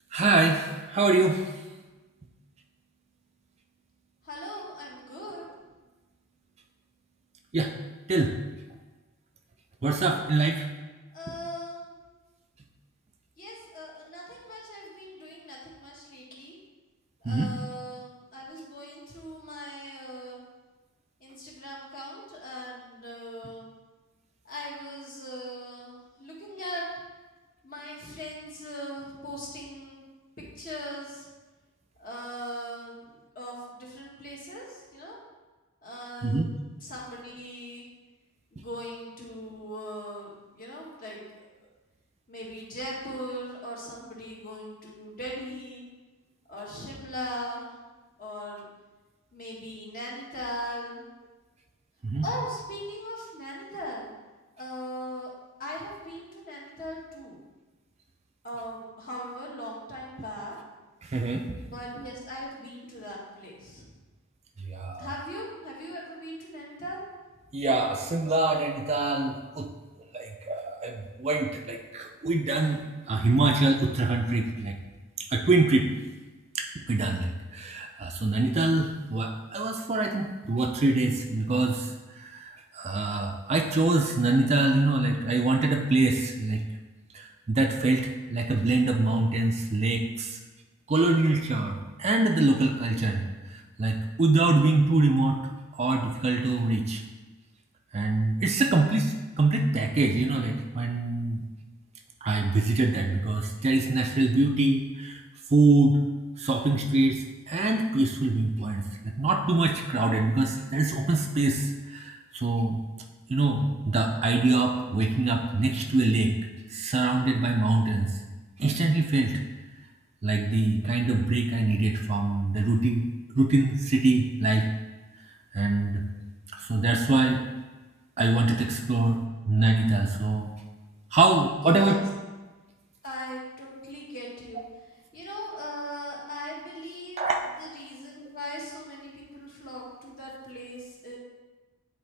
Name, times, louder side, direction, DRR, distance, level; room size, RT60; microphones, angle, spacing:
voice 1, 0.1-1.5 7.5-7.7 8.1-8.4 9.8-10.7 17.3-17.5 36.2-36.5 52.0-52.3 61.0-61.5 64.6-65.1 67.5-69.7 70.1-74.7 75.2-75.9 76.5-86.6 87.1-90.4 90.9-93.2 93.5-95.4 95.7-97.0 97.9-101.4 102.2-105.2 105.5-106.0 106.4-112.8 113.3-116.3 116.7-118.2 118.6-119.4 120.2-123.1 123.4-124.7 125.5-126.0 126.5-127.4 128.2-130.5 131.1-132.0 137.2-137.5, right 2 dB, 30° right, 3 dB, 0.4 m, -25 dB
voice 2, 4.2-5.5 11.1-11.9 13.4-16.5 17.2-20.4 21.2-23.7 24.4-26.8 27.6-30.0 30.5-31.3 32.0-35.2 35.8-36.4 36.8-37.8 38.5-41.2 42.3-45.9 46.5-47.7 48.2-48.7 49.3-51.0 52.2-54.1 54.6-55.3 55.6-57.4 58.4-60.6 61.6-63.9 65.0-67.0 131.7-132.0 133.0-134.6 135.1-137.3 137.6-141.2, equal, 40° left, -3 dB, 1.6 m, -39 dB
9.6 x 4.2 x 3.3 m, 1.2 s
head